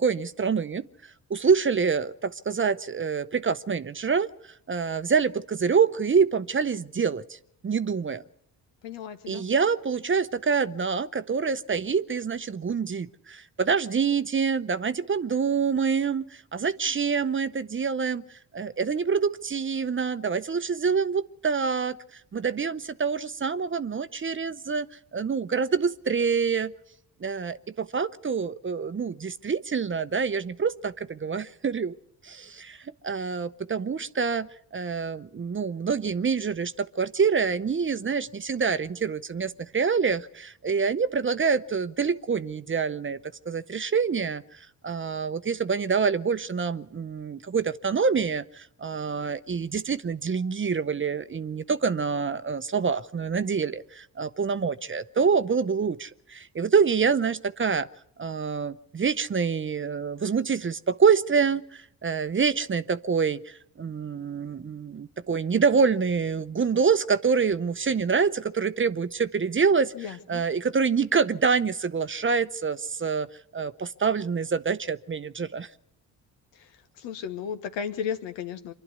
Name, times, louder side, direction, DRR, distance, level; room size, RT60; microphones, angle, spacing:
voice 1, 0.0-7.4 7.6-8.2 9.3-24.9 25.1-26.7 27.2-32.0 32.2-43.2 43.5-57.9 58.2-69.9 70.3-73.3 73.5-75.7, right 5 dB, 25° right, 14 dB, 0.8 m, -26 dB
voice 2, 8.8-9.5 69.9-70.4 76.5-78.7, left 7 dB, 75° left, 8 dB, 1.5 m, -35 dB
24.5 x 11.5 x 9.5 m, 0.76 s
hypercardioid pair, 50°, 44 cm